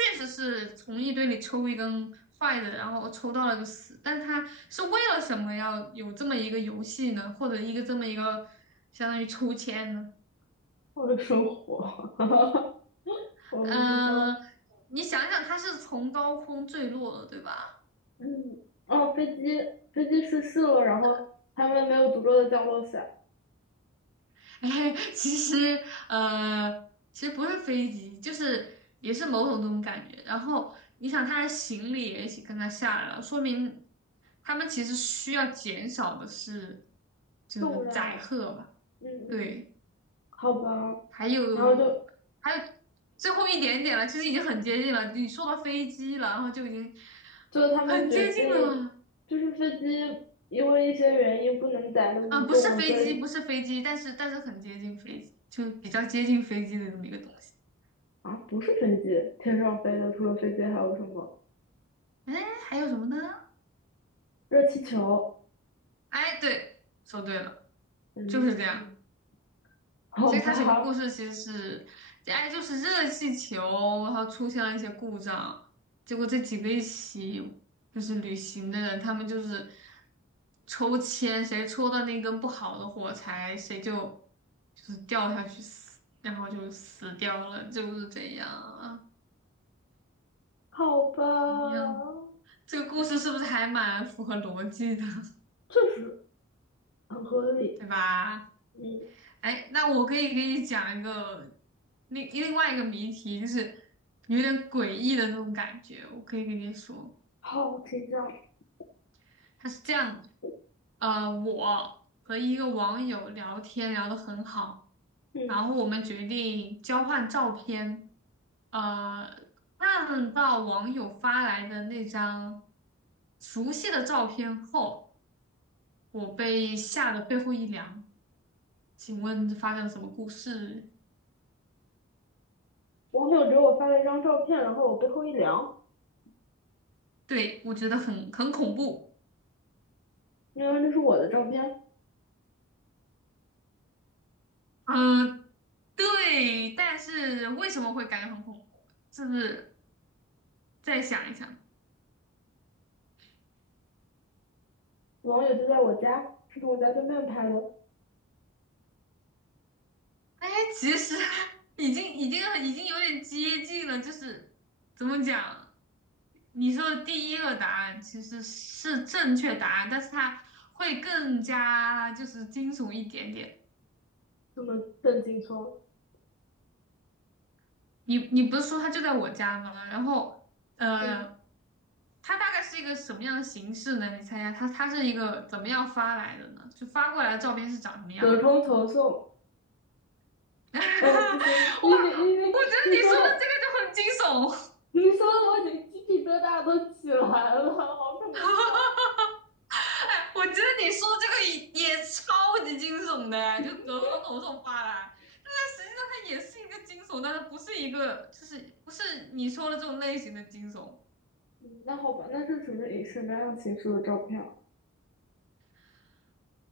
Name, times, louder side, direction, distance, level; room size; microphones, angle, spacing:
voice 1, 0.0-2.1 2.4-8.4 8.9-10.1 13.6-14.4 14.9-17.7 24.4-26.8 27.1-28.7 29.0-33.7 34.4-36.8 37.5-38.7 39.3-39.6 41.1-41.9 42.4-42.7 43.2-47.4 47.9-48.9 52.3-55.2 55.5-57.4 62.3-63.4 66.1-66.7 67.1-67.5 68.3-68.8 70.3-75.6 76.1-77.5 77.9-80.0 80.7-84.1 84.8-85.8 86.2-89.0 91.5-92.0 92.7-95.3 97.8-98.4 99.2-101.5 102.1-103.7 104.3-107.1 109.6-110.2 111.0-111.9 112.3-114.7 115.5-118.0 118.7-119.4 119.8-122.5 123.4-125.0 126.1-128.0 129.0-130.8 137.3-139.0 144.9-145.3 146.0-148.6 149.1-149.6 150.9-151.6 160.4-161.5 161.8-164.4 165.0-165.6 166.5-173.5 178.1-180.3 180.8-181.3 182.2-188.4 190.7-192.3 192.5-194.7 198.3-199.3 199.7-210.9, right 2 dB, 70° right, 2.4 m, -30 dB
voice 2, 11.0-12.7 13.1-13.2 13.5-14.3 18.2-18.6 18.9-19.7 19.9-21.2 21.6-23.0 37.6-38.2 39.0-39.5 40.4-41.0 41.5-41.9 47.5-48.7 49.3-50.2 50.5-53.2 58.2-61.3 64.5-65.2 68.2-68.8 70.1-70.9 90.7-92.3 95.7-96.1 97.1-97.7 98.8-99.0 107.4-108.3 115.3-115.5 133.1-135.7 140.6-141.7 155.2-156.2 156.5-157.6 174.6-175.7 181.0-181.2 188.2-189.2 191.0-192.5 192.8-193.3 194.9-198.4 198.7-198.8 203.8-204.2 211.6-214.5, left 2 dB, 70° left, 1.3 m, -26 dB
15.5 x 9.9 x 3.0 m
head